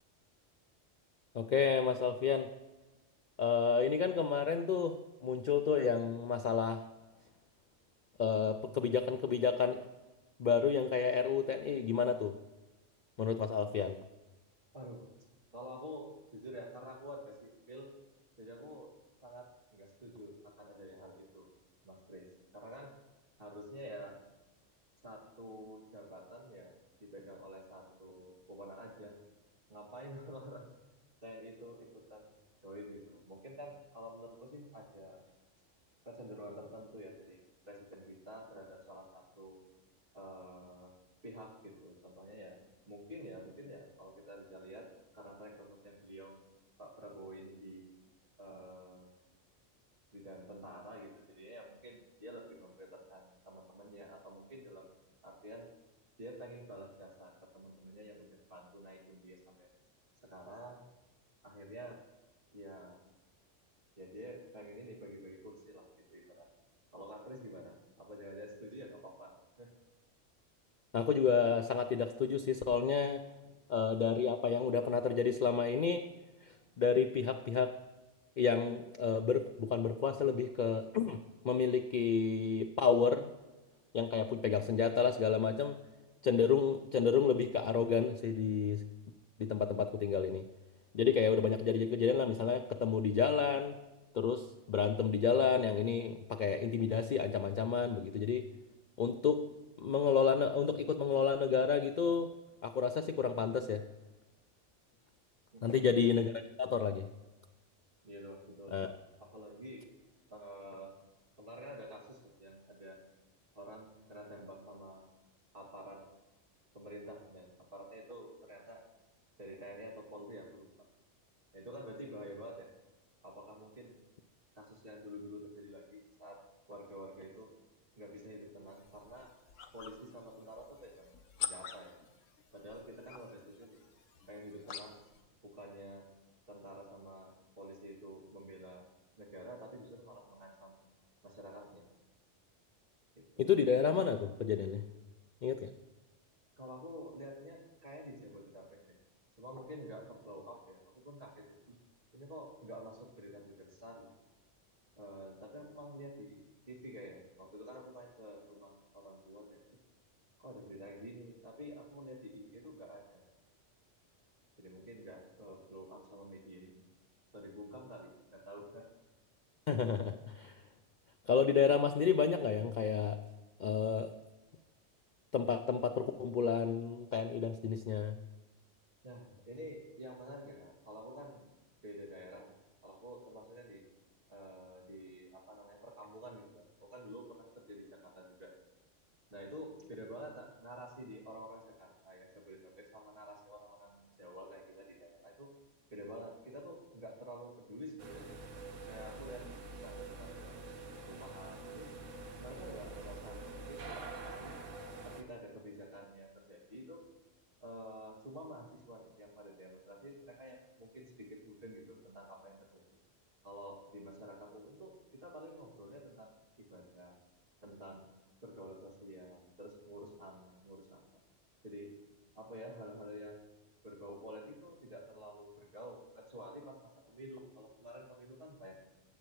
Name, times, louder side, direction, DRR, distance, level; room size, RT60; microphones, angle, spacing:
voice 1, 1.3-2.5 3.4-6.8 8.2-9.9 10.4-12.4 13.2-14.0 70.9-73.2 73.7-76.1 76.4-77.7 78.4-83.3 83.9-85.8 86.2-88.8 89.4-90.4 90.9-93.8 94.1-98.5 99.0-99.5 99.8-102.3 102.6-103.9 105.6-107.1 108.7-108.9 143.4-144.9 145.4-145.7 169.7-170.6 171.3-173.2 173.6-174.1 175.3-178.2, left 7 dB, 65° left, 7 dB, 0.4 m, -31 dB
voice 2, 14.7-15.1 15.5-17.9 18.4-18.9 19.2-21.5 21.8-22.3 22.5-23.0 23.4-24.2 25.0-26.7 27.0-29.2 29.7-30.7 31.2-32.3 32.6-35.2 36.0-37.4 37.7-39.6 40.1-40.9 41.2-42.6 42.9-44.9 45.1-46.4 46.8-47.8 48.4-49.1 50.1-54.9 55.2-55.7 56.2-59.7 60.2-60.8 61.4-62.0 62.5-63.0 64.0-66.5 66.9-69.7 105.5-105.9 108.0-108.8 109.2-109.9 110.3-110.9 111.4-113.0 113.6-115.1 115.5-116.1 116.7-118.8 119.4-120.7 121.5-122.7 123.2-124.0 124.5-126.4 126.7-127.5 128.0-129.3 129.7-131.9 132.5-133.8 134.3-135.0 135.4-136.1 136.5-138.8 139.2-140.8 141.2-141.9 143.2-143.3 146.6-148.9 149.4-151.8 152.1-154.1 155.0-159.6 160.4-163.2 164.6-166.9 167.3-168.8 179.0-181.5 181.8-182.5 182.8-183.8 184.3-188.5 189.3-195.5 195.9-198.3 198.9-199.5 199.8-200.8 201.0-201.9 202.4-204.6 205.0-207.0 207.6-212.8 213.4-216.3 216.6-217.2 217.6-218.1 218.4-221.0 221.6-222.0 222.3-223.6 223.8-228.8, equal, 45° right, -3 dB, 2.6 m, -50 dB
sound 1, 128.7-135.2, left 7 dB, 90° left, 1.1 m, -46 dB
sound 2, 198.0-205.2, right 3 dB, 85° right, 1.4 m, -46 dB
16.5 x 7.6 x 3.0 m, 1.1 s
omnidirectional pair, 1.3 m